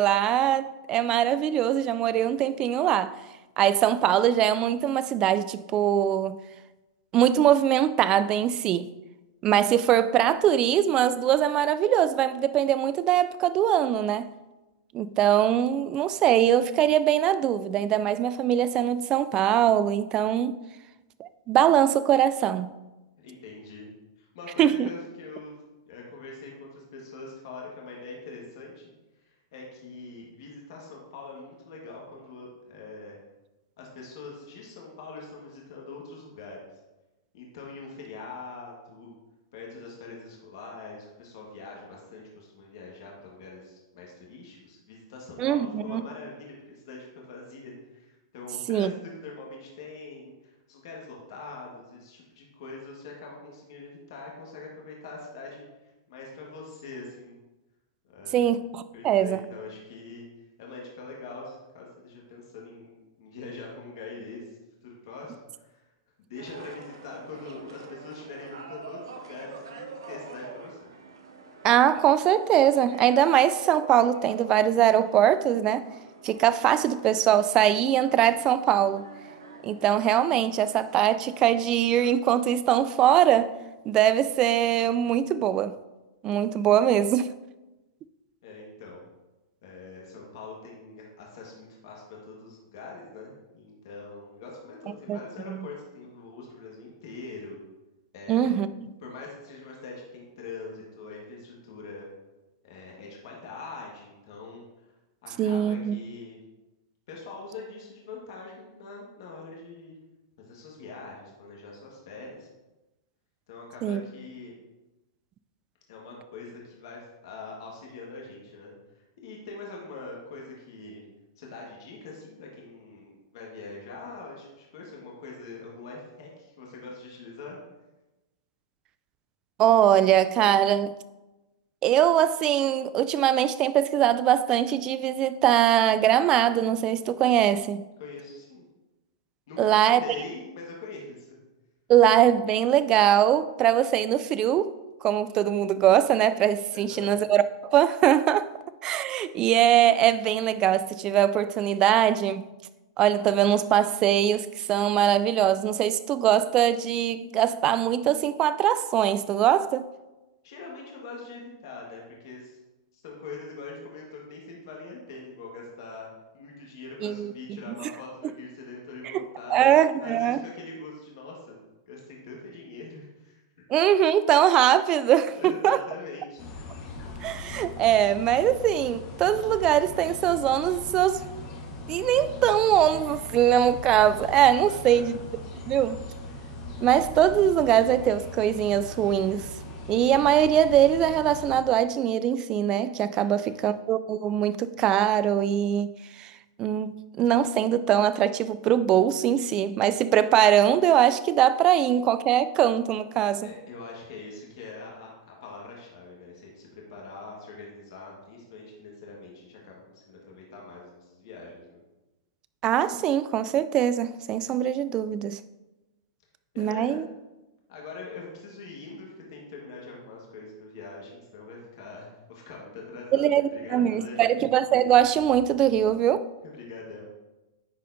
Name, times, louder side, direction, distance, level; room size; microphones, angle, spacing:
voice 1, 0.0-3.2 3.6-6.4 7.1-8.9 9.4-14.3 14.9-20.5 21.2-22.7 24.6-24.9 45.4-46.0 48.7-48.9 58.3-59.4 71.6-75.9 76.2-79.0 79.6-83.5 83.9-85.7 86.2-87.3 95.1-95.2 95.5-95.6 98.3-98.7 105.4-106.0 113.8-114.0 129.6-130.9 131.8-137.8 139.6-140.0 141.9-144.8 145.0-148.5 148.8-152.4 153.0-159.9 167.0-167.3 167.7-167.8 169.1-169.2 169.5-170.4 173.7-175.8 177.2-181.3 181.9-185.2 185.7-186.0 186.8-189.5 189.9-196.3 196.6-203.5 212.6-215.4 216.6-217.1 223.1-226.3, right 11 dB, 35° right, 0.3 m, -22 dB
voice 2, 23.2-23.9 24.2-25.5 25.9-28.9 29.2-33.1 33.8-36.6 37.3-39.1 39.5-49.0 49.2-57.3 58.0-58.5 58.9-60.2 60.6-65.9 66.2-70.9 88.4-89.0 89.6-97.6 98.1-98.6 99.0-102.1 102.6-104.9 105.2-106.4 107.1-110.0 110.4-112.5 113.5-114.5 115.9-121.0 121.4-127.6 138.0-138.6 139.5-141.4 146.7-147.1 160.4-162.6 162.9-166.1 166.3-169.7 170.0-171.6 171.9-173.4 175.3-176.4 184.6-185.1 193.2-193.7 203.4-211.8 216.5-217.0 217.7-224.3 226.4-227.0, left 3 dB, 65° left, 1.6 m, -43 dB
sound 1, 66.3-82.1, right 4 dB, 85° right, 0.8 m, -45 dB
sound 2, 176.4-191.6, left 1 dB, 45° left, 1.4 m, -39 dB
10.0 x 4.2 x 2.7 m
hypercardioid pair, 120°, 2 cm